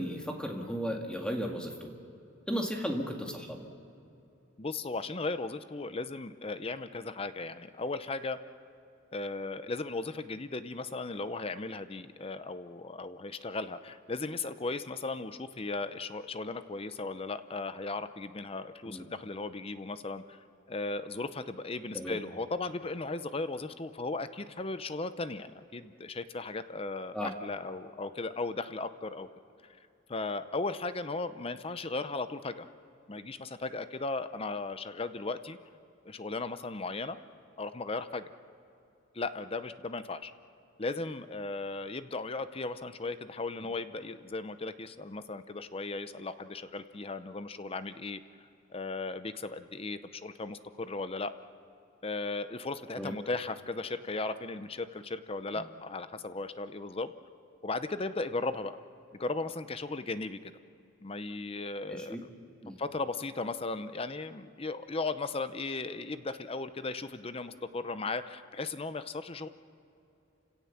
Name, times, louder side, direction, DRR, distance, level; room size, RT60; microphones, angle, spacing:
voice 1, 0.0-1.9 2.5-3.7 18.9-19.1 21.9-22.2 27.1-27.3 53.0-53.1 55.5-55.7 61.9-62.2 62.6-62.8, equal, 5° left, 2 dB, 2.0 m, -35 dB
voice 2, 4.6-8.4 9.1-29.3 30.1-32.7 33.1-35.6 36.0-37.2 37.6-38.3 39.1-40.3 40.8-48.2 48.7-51.3 52.0-57.1 57.6-58.8 59.2-60.4 61.0-62.2 62.8-69.5, left 3 dB, 30° left, 12 dB, 0.7 m, -36 dB
29.0 x 17.0 x 7.2 m, 2.7 s
head